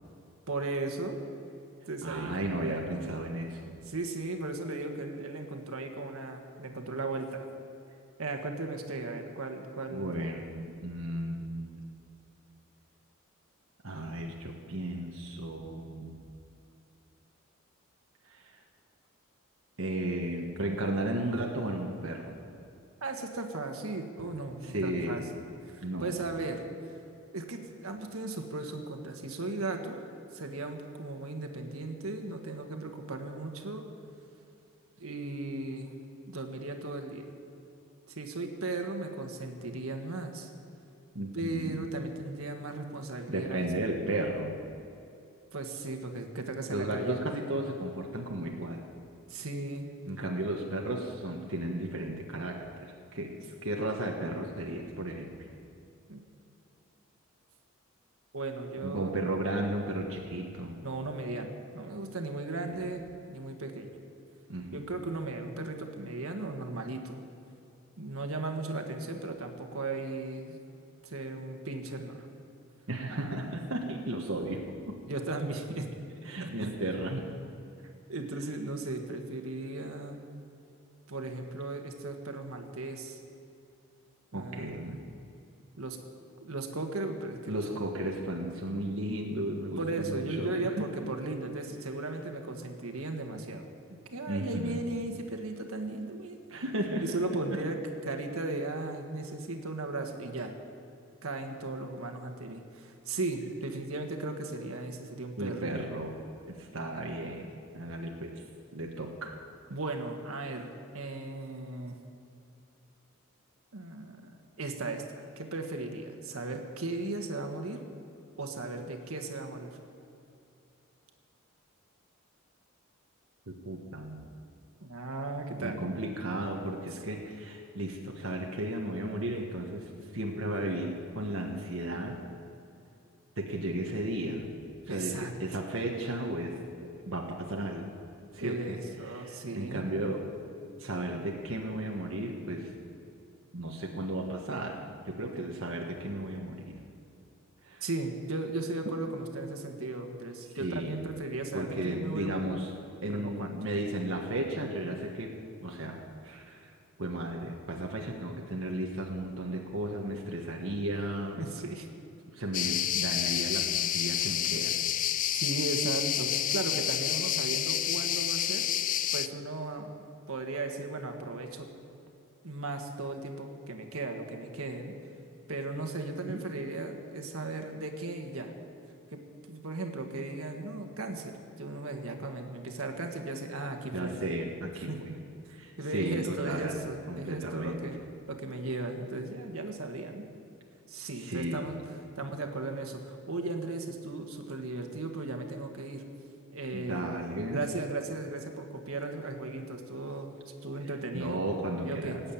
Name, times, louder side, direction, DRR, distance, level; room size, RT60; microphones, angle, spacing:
voice 1, 0.5-1.2 1.9-2.4 3.8-7.5 8.2-10.1 23.0-25.2 25.7-26.6 27.3-30.0 30.3-33.9 35.0-35.9 36.3-37.3 38.1-40.5 41.3-43.7 45.5-47.3 49.3-49.9 56.1-56.2 58.3-59.1 60.8-63.0 63.3-63.9 64.7-67.2 68.0-70.6 71.0-72.3 73.1-73.6 75.1-75.9 76.4-76.7 78.1-80.2 81.1-83.2 84.3-84.8 85.8-86.0 86.4-87.6 89.8-96.4 97.0-100.5 101.2-105.7 109.7-112.0 113.7-115.0 115.4-117.8 118.4-119.7 124.8-125.8 134.9-135.3 138.4-139.9 147.8-152.6 153.1-153.5 161.4-161.9 165.3-168.6 169.1-169.9 170.3-171.7 172.4-174.9 175.5-178.5 179.1-179.2 179.5-184.1 184.9-185.0 185.5-188.0 188.3-190.3 190.9-191.8 192.2-196.0 196.5-197.1 197.5-200.3 200.6-201.4 201.8-202.2, right 2 dB, 85° right, 5 dB, 1.7 m, -36 dB
voice 2, 2.0-3.8 9.9-11.8 13.8-16.2 18.2-18.6 19.8-22.3 24.6-25.3 25.8-26.1 41.1-41.9 43.3-44.5 46.7-48.8 50.1-55.3 58.8-60.8 62.7-62.8 64.5-64.8 72.9-74.6 74.9-75.0 76.2-77.2 84.3-85.0 87.5-90.9 94.3-94.8 96.5-97.2 97.5-97.6 105.4-106.2 106.5-107.5 107.7-108.4 108.7-109.3 123.5-124.2 125.6-132.2 133.4-134.5 134.8-136.5 137.1-137.9 138.3-140.3 140.8-142.7 143.5-146.8 147.6-147.9 150.5-151.0 151.5-152.7 153.0-155.3 155.6-156.7 157.0-161.4 162.3-164.8 176.3-176.4 183.9-185.1 185.5-186.8 187.1-187.8 191.2-191.7 196.7-197.6 201.1-202.2, right 1 dB, 70° right, 1 dB, 1.4 m, -34 dB
sound 1, 162.5-169.3, left 11 dB, 40° left, 0.4 m, -29 dB
18.5 x 8.8 x 8.8 m, 2.7 s
head